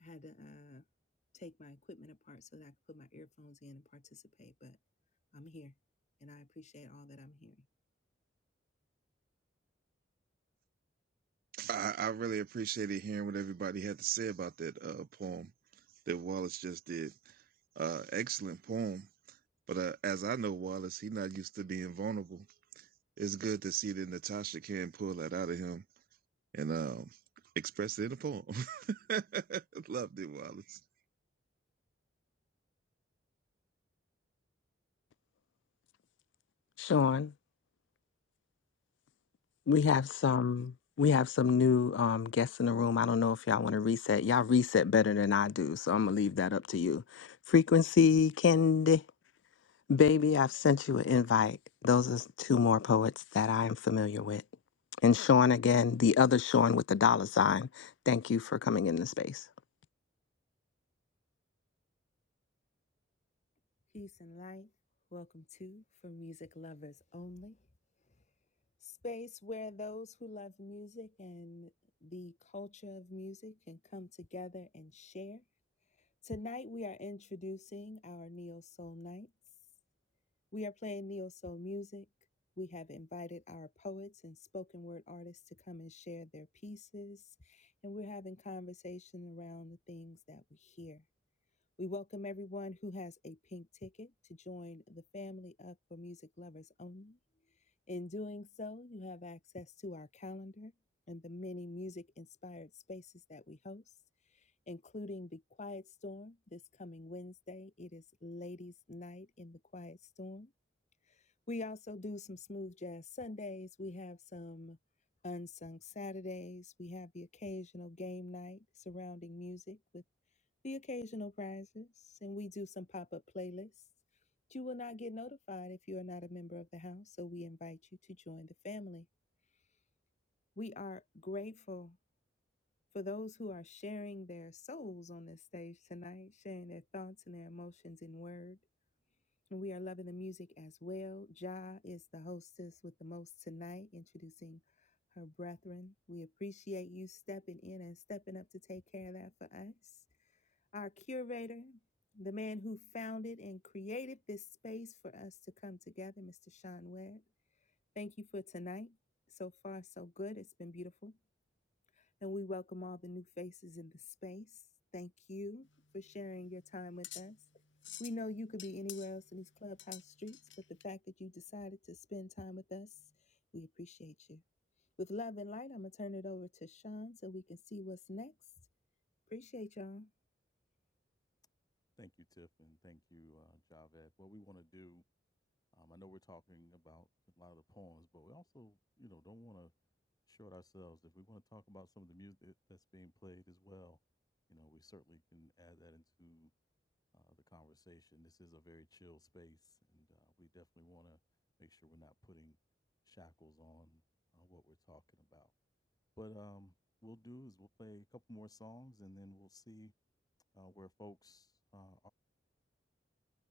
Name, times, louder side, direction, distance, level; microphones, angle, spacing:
voice 1, 0.0-0.8 1.3-4.8 5.3-5.7 6.2-7.6 63.9-64.7 65.1-67.6 68.8-71.7 72.0-75.4 76.0-79.3 80.5-82.1 82.6-91.0 91.8-97.2 97.9-100.7 101.1-103.9 104.3-110.5 111.1-114.8 115.2-120.0 120.6-123.8 124.5-129.1 130.6-132.0 132.9-138.6 139.5-150.0 150.7-151.8 152.1-157.2 158.0-159.0 159.3-161.1 162.0-164.6 164.9-165.7 165.9-167.4 168.0-170.4 170.7-173.0 173.3-174.4 175.0-178.3 179.3-180.1, left 2 dB, 40° left, 1.1 m, -45 dB
voice 2, 11.5-15.5 16.1-17.4 17.8-19.4 19.7-22.5 22.8-22.9 23.2-25.8 26.5-27.2 27.6-30.8, right 7 dB, 50° right, 0.3 m, -37 dB
voice 3, 36.8-37.3 39.7-49.0 49.9-51.6 51.8-54.4 55.0-59.4, left 6 dB, 70° left, 0.4 m, -27 dB
sound 1, 165.7-170.8, left 14 dB, 90° left, 5.8 m, -51 dB
voice 4, 182.0-185.0 185.7-187.1 187.4-189.7 190.3-194.0 194.5-196.5 197.1-199.6 199.9-201.2 201.6-202.6 203.1-204.0 204.3-205.5 206.2-206.7 207.0-209.9 210.5-212.1, left 1 dB, 20° left, 4.2 m, -58 dB
head